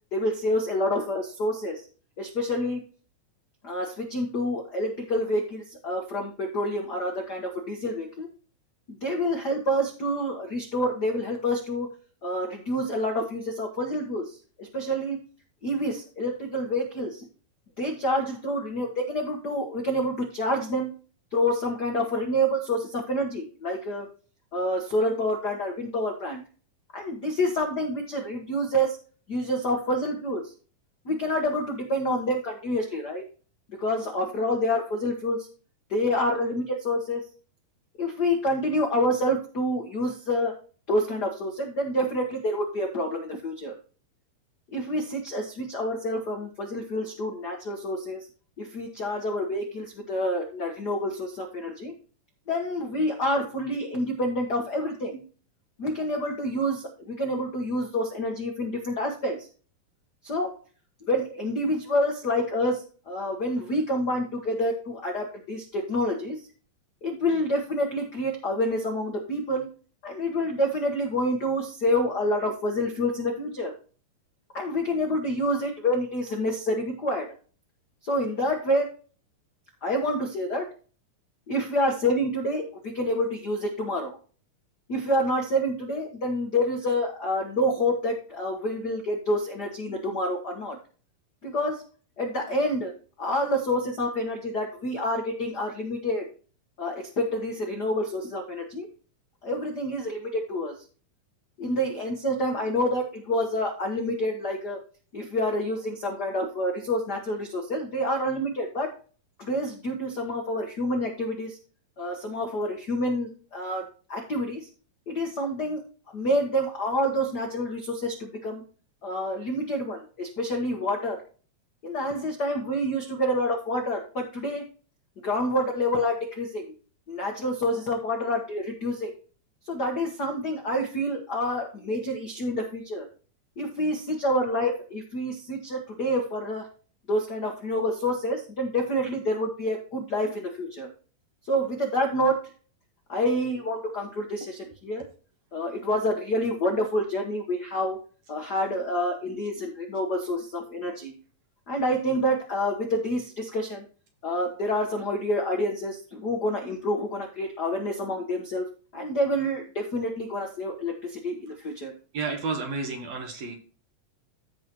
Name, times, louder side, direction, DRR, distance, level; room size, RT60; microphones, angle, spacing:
voice 1, 0.1-1.9 2.2-2.8 3.6-8.3 9.0-11.9 12.2-15.2 15.6-17.2 17.8-20.9 21.3-24.1 24.5-26.4 26.9-29.0 29.3-30.5 31.0-33.2 33.8-35.5 35.9-37.2 38.0-40.5 40.9-43.8 44.7-48.3 48.6-51.9 52.5-55.2 55.8-59.5 60.2-60.5 61.0-66.5 67.0-69.7 70.0-73.7 74.5-77.3 78.0-78.9 79.8-80.7 81.5-84.2 84.9-90.8 91.4-91.8 92.2-92.9 93.2-96.2 96.8-98.9 99.4-100.8 101.6-104.8 105.1-108.9 109.4-111.6 112.0-114.7 115.1-115.8 116.1-118.6 119.0-121.2 121.8-124.6 125.2-126.7 127.1-129.1 129.6-133.1 133.6-136.7 137.1-140.9 141.4-142.4 143.1-145.0 145.5-148.0 148.3-151.1 151.7-153.8 154.2-158.7 158.9-161.9, equal, 65° left, 2 dB, 1.0 m, -28 dB
voice 2, 162.1-163.6, right 4 dB, 60° right, 4 dB, 2.1 m, -31 dB
15.0 x 5.2 x 3.0 m, 0.39 s
omnidirectional pair, 4.0 m